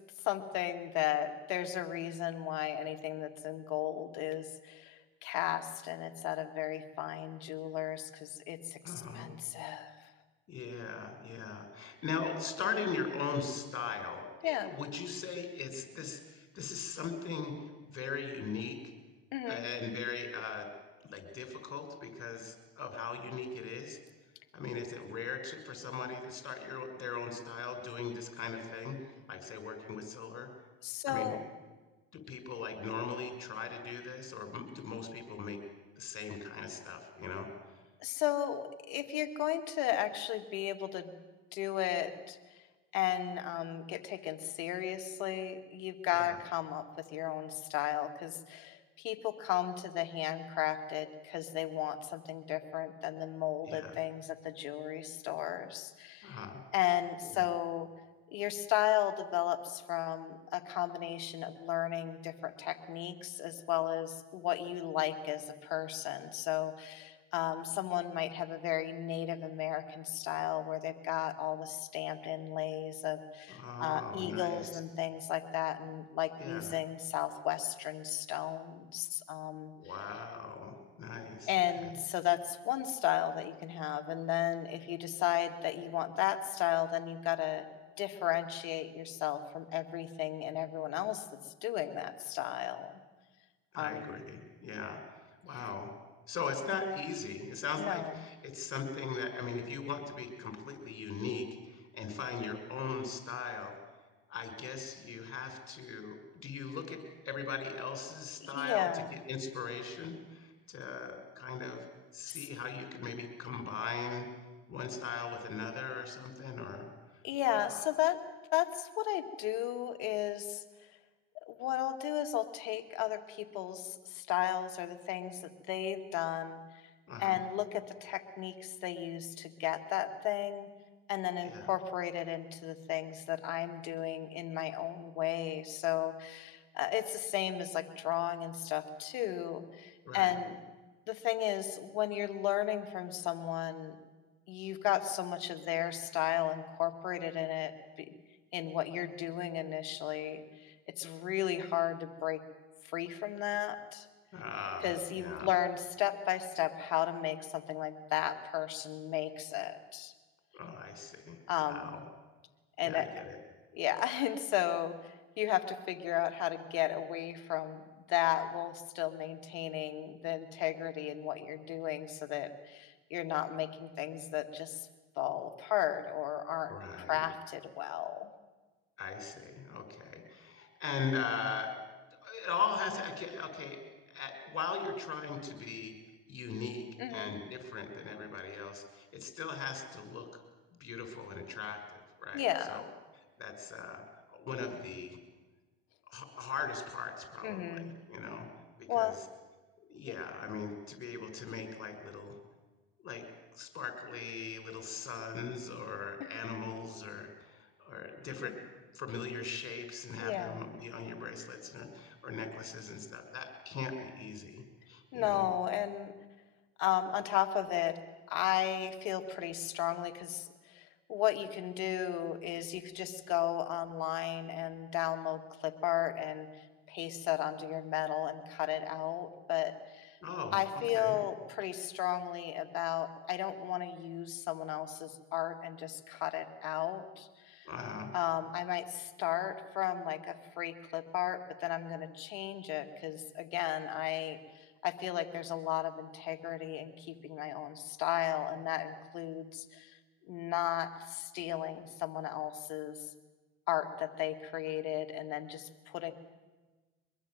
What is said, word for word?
something that there's a reason why anything that's in gold is cast and it's at a very fine jeweler's because it's Uh-huh. expensive. Yeah, yeah. Now, starting your own style, eh, Yeah. would you say it's this this is something very unique Mhm. and very, uh, like, difficult because of how unique it is? I mean, is it rare to for somebody to start your own their own style doing this kind of thing, like, say, working with silver? I mean, So do people, like, normally try to do this, or m do most people make the same kinda stuff, you know? so if you're going to actually be able to do it and um, get taken seriously, you've got to Yeah. come up with your own style because people come to the handcrafted because they want something different than the molded Yeah. things at the jewelry stores. Uh-huh. And Yeah. so your style develops from a combination of learning different techniques as well as what you like as a person. So um, someone might have a very Native American style where they've got all the stamped inlays of uh, Oh, eagles nice. and things like that, and like Yeah. using southwestern stones. Um, Wow. Nice. and Okay. so that's one style that you can have. And then if you decide that you want that style, then you've got to differentiate yourself from everything and everyone else that's doing that style. I Um, agree. Yeah. Wow. So it's not easy. It sounds like no. it's something that, I mean, if you want to be completely unique and find your own style, I guess you have to. Do you look at everybody else's style to Yeah. get inspiration to kind of see how you could maybe combine one style with another or something? Or, Yeah, uh, so that that's what I do is what I'll do is I'll take other people's styles or the things that they've done uh-huh. and look at the techniques they use to get that thing and then Yeah. incorporate it into the things that I'm doing in my own way. So uh, it's the same as like drawing and stuff too. Right. And the thing is, when you're learning from someone, you've got so much of their style incorporated in it, be- in what you're doing initially. It's really hard to break free from that Ah, because you've yeah. learned step by step how to make something like that person makes it. Oh, I see. Wow. Um, and Yeah, I get it. Yeah, and so you have to figure out how to get away from that while still maintaining the integrity in what you're doing so that you're not making things that just fall apart or aren't Right. crafted well. I see. Okay. And uh, it all has to, okay, okay. At, while you're trying to be unique and Mhm. different than everybody else, it still has to look beautiful and attractive, right? So Yeah. that's uh, one of the h- hardest parts, probably, Mhm. you know, Well, because, y yeah, I mean, to be able to make like little, like, sparkly little suns or animals or or different familiar shapes and have them yeah. be on your bracelets or, or necklaces and stuff. That can't be easy, you know? No, and Um, on top of it, I feel pretty strongly because what you can do is you could just go online and download clip art and paste that onto your metal and cut it out. But I Oh, okay. feel pretty strongly about I don't want to use someone else's art and just cut it out. Uh-huh. Um, I might start from like a free clip art, but then I'm going to change it because again, I I feel like there's a lot of integrity in keeping my own style, and that includes not stealing someone else's art that they created and then just putting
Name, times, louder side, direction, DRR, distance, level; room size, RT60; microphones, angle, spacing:
voice 1, 0.2-10.0 14.4-14.7 19.3-19.6 30.8-31.4 38.0-41.1 41.5-42.4 42.9-56.4 56.7-57.9 58.3-79.7 81.5-87.7 88.0-91.3 91.6-93.0 93.8-94.2 95.4-95.6 97.8-98.2 108.6-109.1 112.3-112.5 117.2-118.2 118.5-120.6 121.5-125.4 125.7-126.6 127.2-130.7 131.1-140.6 141.1-144.0 144.5-148.1 148.5-152.4 152.8-154.1 154.8-160.1 161.5-162.0 162.8-163.1 163.7-174.8 175.2-178.3 187.0-187.3 192.3-192.8 197.4-198.0 198.9-199.2 200.1-200.2 206.2-206.3 208.4-208.5 210.2-210.7 215.1-216.1 216.8-218.0 218.3-226.5 226.9-230.2 230.5-237.7 238.1-250.0 250.3-253.0 253.7-256.1, left 14 dB, 65° left, 8 dB, 2.1 m, -34 dB
voice 2, 8.8-9.3 10.5-18.8 19.5-20.7 21.0-24.0 24.5-29.0 29.3-30.5 31.1-31.4 32.1-35.6 36.0-37.5 46.1-46.4 53.6-54.0 56.2-56.6 57.2-57.4 73.5-74.8 76.4-76.7 79.8-81.5 81.8-81.9 93.7-95.9 96.3-103.8 104.3-111.8 112.1-114.3 114.7-117.2 117.5-117.8 127.1-127.4 131.4-131.6 140.0-140.3 154.3-155.5 160.5-162.0 162.8-163.4 176.7-177.2 179.0-181.7 182.1-183.8 184.1-185.9 186.3-190.3 190.7-192.9 193.1-194.0 194.3-195.2 196.1-198.5 198.8-199.2 199.8-202.4 203.0-203.2 203.5-208.7 208.9-215.4 230.2-231.2 237.6-238.1, left 6 dB, 40° left, 6 dB, 6.2 m, -40 dB
24.0 x 22.0 x 8.0 m, 1.2 s
hypercardioid pair, 75°, 31 cm